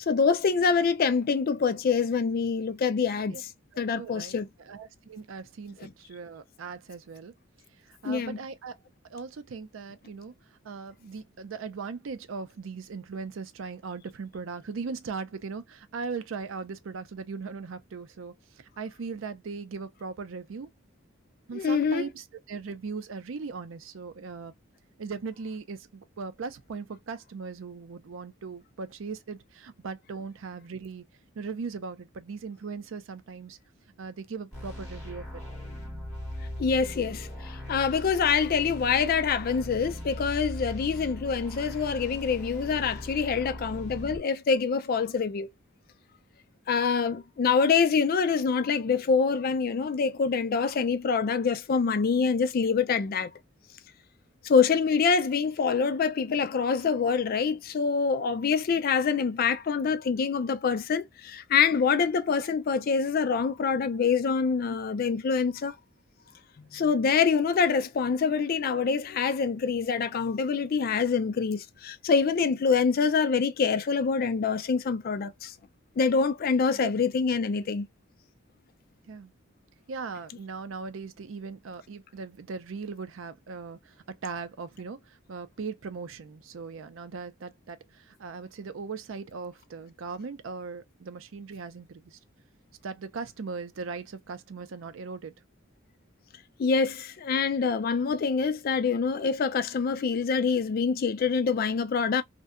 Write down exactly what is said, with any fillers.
So those things are very tempting to purchase when we look at the Yes, ads that are you're right. posted. I've seen I've seen such uh, ads as well. Uh, Yeah. but I, I I also think that you know uh, the the advantage of these influencers trying out different products. So they even start with you know I will try out this product so that you don't have to. So I feel that they give a proper review, and Mm-hmm. sometimes their reviews are really honest. So uh, it definitely is a plus point for customers who would want to purchase it but don't have really you know, reviews about it. But these influencers sometimes uh, they give a proper review of it. Yes, yes. Uh, because I'll tell you why that happens is because uh, these influencers who are giving reviews are actually held accountable if they give a false review. Uh, nowadays, you know, it is not like before when, you know, they could endorse any product just for money and just leave it at that. Social media is being followed by people across the world, right? So obviously it has an impact on the thinking of the person. And what if the person purchases a wrong product based on uh, the influencer? So there, you know, that responsibility nowadays has increased, that accountability has increased. So even the influencers are very careful about endorsing some products. They don't endorse everything and anything. Yeah. Yeah, now nowadays they even uh, ev- the the reel would have uh, a tag of you know uh, paid promotion. So yeah, now that that that uh, I would say the oversight of the government or the machinery has increased, so that the customers, the rights of customers are not eroded. Yes, and uh, one more thing is that, you know, if a customer feels that he is being cheated into buying a product,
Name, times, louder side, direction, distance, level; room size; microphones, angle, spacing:
voice 1, 0.0-3.5 3.8-4.5 5.8-5.9 8.0-8.4 21.5-22.1 36.6-45.5 46.7-53.3 54.4-65.8 66.7-75.5 76.0-77.9 96.6-102.2, left 5 dB, 45° left, 0.3 m, -25 dB
voice 2, 3.7-7.3 7.9-8.8 9.1-10.3 10.6-20.7 21.5-24.5 25.0-31.0 31.4-33.6 34.0-35.3 35.9-36.0 76.8-76.9 77.5-77.7 79.1-79.3 79.9-92.2 92.8-95.3, right 4 dB, 70° right, 0.4 m, -39 dB
sound 1, 34.5-44.2, left 1 dB, 5° right, 1.7 m, -39 dB
2.7 x 2.1 x 2.4 m
head